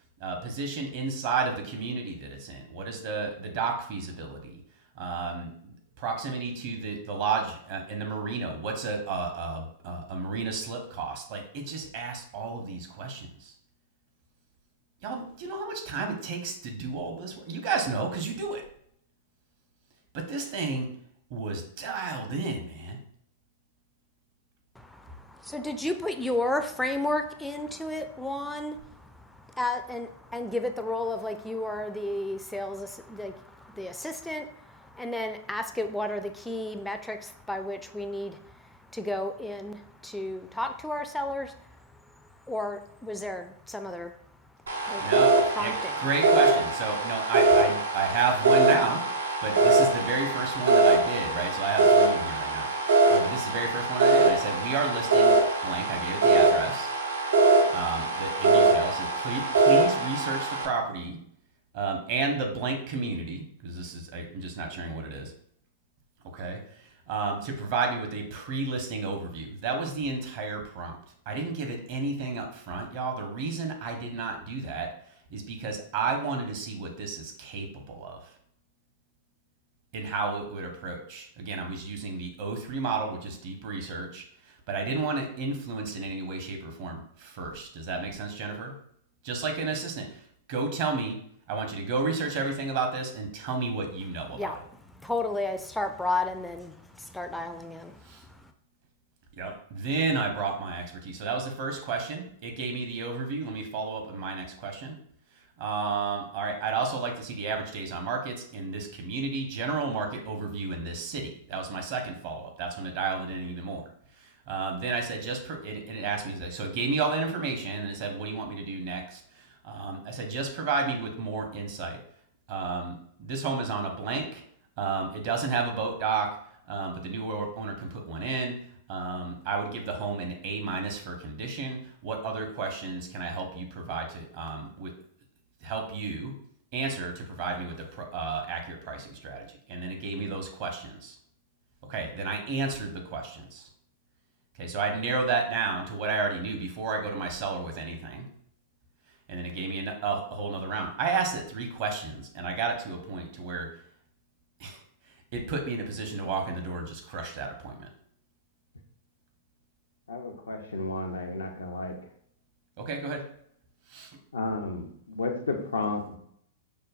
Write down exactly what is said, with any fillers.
uh, position inside of the community that it's in. What is the, the dock feasibility? Um, proximity to the, the lodge uh, in the marina. What's a, a, a, a marina slip cost? Like, it just asks all of these questions. Y'all, do you know how much time it takes to do all this work? You guys know, because you do it. But this thing was dialed in, man. So did you put your framework into it, Juan, at, and and give it the role of, like, you are the sales, like the assistant, and then ask it what are the key metrics by which we need to go in to talk to our sellers? Or was there some other like, no, prompting? Great question. So, no, I, I, I have one now, but this is the very first one that I did, right? So I have three here right now. But this is the very first one I did. I said, we are listing blank. I gave it the address, um, the in details. So please, please research the property um, and the blank community, because this is, I'm just not sharing what it is, okay, um, to provide me with a pre-listing overview. That was the entire prompt. I didn't give it anything up front, y'all. The reason I did not do that is because I wanted to see what this is capable of and how it would approach. Again, I was using the O three model, which is deep research, but I didn't want to influence in any way, shape, or form first. Does that make sense, Jennifer? Just like an assistant. Go tell me. I want you to go research everything about this and tell me what you know about yeah, it. Yeah, totally. I start broad and then start dialing in. Yep. Then I brought my expertise. So that was the first question. It gave me the overview. Let me follow up with my next question. Um, all right. I'd also like to see the average days on markets in this community, general market overview in this city. That was my second follow-up. That's when I dialed it in even more. Um, then I said, just, per, it, it asked me, so it gave me all that information and it said, what do you want me to do next? Um, I said, just provide me with more insight. Um, this home is on a blank. Um, it doesn't have a boat dock, um, but the new owner can put one in. Um, I would give the home an A minus for condition. What other questions can I help you provide to um, with help you answer to provide me with a pro, uh, accurate pricing strategy? And then it gave me those questions. Okay, then I answered the questions. Okay, so I narrowed that down to what I already knew before I go to my seller with anything. And then it gave me a, a whole nother round. I asked it three questions and I got it to a point to where it put me in a position to walk in the door and just crush that appointment. I have a question, one that you're not going to like. Okay, go ahead. Um, what's the prompt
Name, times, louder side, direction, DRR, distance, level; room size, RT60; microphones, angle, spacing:
voice 1, 0.2-4.6 4.9-13.5 15.0-18.6 20.1-20.9 21.3-23.0 45.0-49.0 49.4-55.4 55.6-56.9 57.7-61.2 61.7-65.3 66.2-71.0 71.3-74.9 75.3-78.3 79.9-88.8 89.2-91.2 91.5-94.5 98.0-98.2 99.4-105.0 105.6-113.8 114.2-122.0 122.5-124.4 124.8-126.4 126.7-128.6 128.9-134.9 135.6-136.4 136.7-141.2 141.8-143.7 144.6-148.3 149.3-153.7 154.6-154.8 155.1-157.9 162.8-163.3 163.9-164.2, right 4 dB, 55° right, 3 dB, 0.8 m, -32 dB
voice 2, 24.8-44.1 44.9-45.0 45.5-46.1 94.3-98.5, left 1 dB, 5° left, 6 dB, 0.4 m, -33 dB
sound 1, 44.7-60.7, right 3 dB, 85° right, 0.6 m, -23 dB
voice 3, 160.1-162.0 164.3-166.2, left 3 dB, 85° left, 4 dB, 0.5 m, -32 dB
5.1 x 2.2 x 2.4 m, 0.65 s
hypercardioid pair, 100°, 0 cm